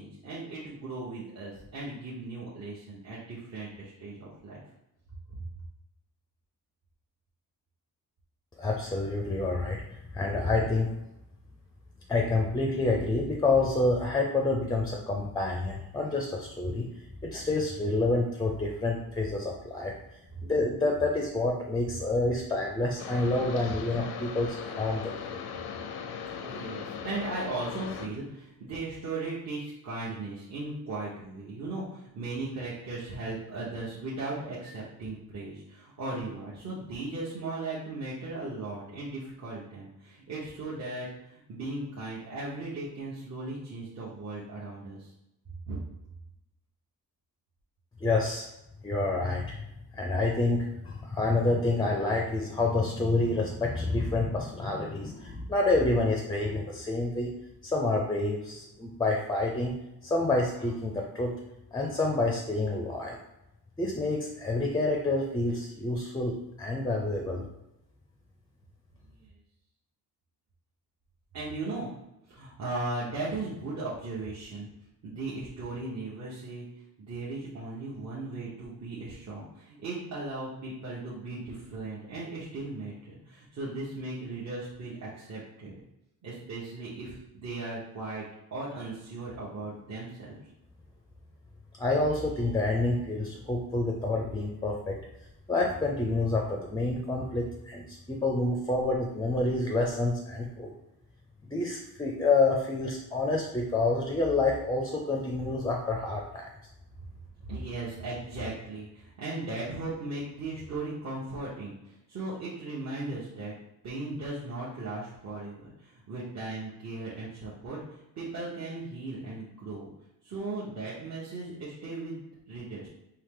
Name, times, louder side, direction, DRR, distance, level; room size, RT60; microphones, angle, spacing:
voice 1, 0.0-4.6 5.4-5.5 26.4-45.1 45.7-45.8 69.1-69.3 71.3-71.9 72.3-74.7 75.0-76.7 77.0-85.7 86.2-88.2 88.5-90.4 107.4-113.5 113.8-119.9 120.2-122.2 122.5-122.9, right 2 dB, 45° right, -8 dB, 1.0 m, -37 dB
voice 2, 8.6-9.9 10.1-10.9 12.1-16.9 17.2-19.9 20.4-25.4 48.0-48.5 48.8-49.6 49.9-57.3 57.6-59.7 60.0-61.4 61.7-63.2 63.8-67.5 91.8-95.0 95.5-100.7 101.5-106.5, left 2 dB, 10° left, 0 dB, 0.4 m, -28 dB
sound 1, 23.0-28.1, left 7 dB, 90° left, 0.6 m, -38 dB
4.7 x 2.8 x 3.7 m, 0.88 s
wide cardioid pair, 165°, 37 cm